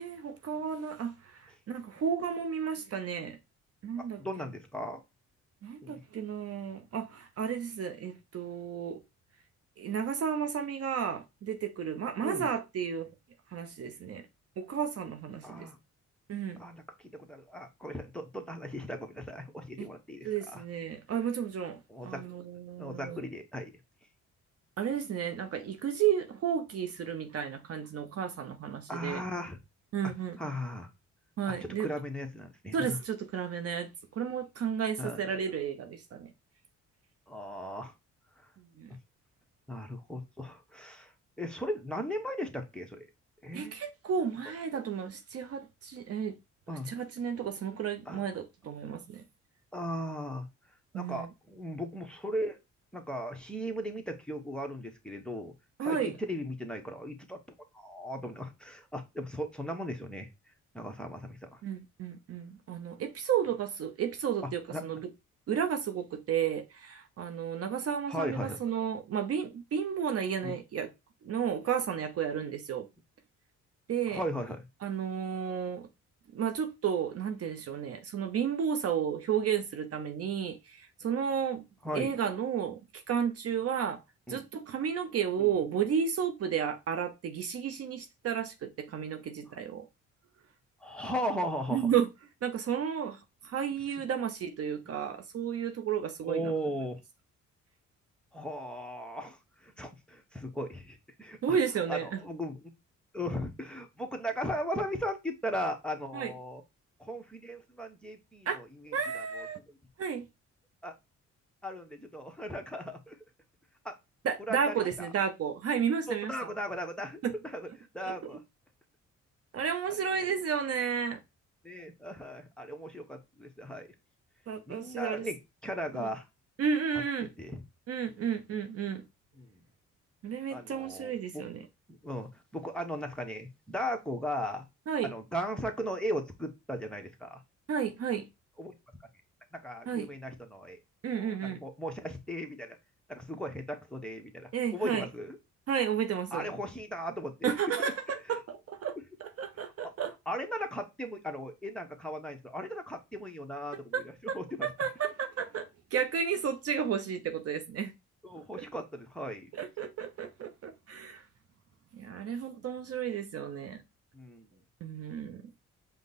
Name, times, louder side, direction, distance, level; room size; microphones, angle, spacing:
voice 1, 0.0-3.4 3.8-4.2 5.6-9.0 9.8-13.1 13.5-14.3 14.6-15.7 16.3-16.6 19.8-19.9 20.2-23.2 24.8-29.2 29.9-30.5 31.4-31.9 32.7-36.3 38.8-38.9 43.5-46.3 46.8-49.2 50.9-51.3 55.8-56.1 61.6-65.1 65.5-70.9 71.2-72.9 73.9-74.2 74.8-75.9 76.3-81.7 81.9-84.0 84.3-89.9 91.7-92.1 92.4-96.5 101.4-102.2 106.1-106.3 108.5-108.6 108.9-109.6 110.0-110.3 114.2-116.5 117.2-117.3 118.0-118.1 119.5-121.2 124.5-125.3 126.0-126.1 126.6-127.3 127.9-129.0 130.2-131.7 134.9-135.1 137.7-138.3 139.9-140.1 141.0-141.6 144.5-145.1 145.7-146.5 147.4-150.1 153.9-154.0 154.3-157.9 158.5-158.7 159.6-161.2 161.9-163.8 164.8-165.4, right 7 dB, 55° right, 0.6 m, -32 dB
voice 2, 4.0-5.0 5.8-6.0 12.2-12.5 15.4-15.8 16.6-16.8 17.1-20.6 21.9-22.2 22.8-23.7 28.9-29.6 30.0-30.1 30.4-30.9 31.5-33.0 35.0-35.2 37.3-37.9 39.7-41.1 41.4-43.1 43.4-43.7 46.7-46.9 48.1-48.2 49.7-50.5 50.9-52.6 52.9-55.5 55.8-57.4 57.7-60.3 60.7-61.6 64.7-64.8 68.1-68.6 70.4-70.5 74.1-74.6 81.8-82.2 84.3-84.4 85.4-85.6 90.8-91.9 94.9-95.0 96.3-97.0 98.3-101.6 101.9-102.7 103.1-106.6 107.0-109.5 110.8-110.9 111.6-113.2 113.8-113.9 114.5-115.1 116.1-117.2 117.5-117.7 117.9-118.4 119.9-120.1 121.6-123.9 124.7-125.4 125.6-126.2 127.4-127.6 129.4-129.6 130.5-131.4 131.9-134.7 135.0-137.4 138.6-138.7 139.5-140.8 141.2-142.8 143.1-145.4 146.3-147.5 150.3-154.0 154.3-154.7 158.2-159.5 164.1-164.5, equal, 5° left, 0.9 m, -37 dB
5.2 x 2.1 x 3.9 m
cardioid pair, 90°, 30 cm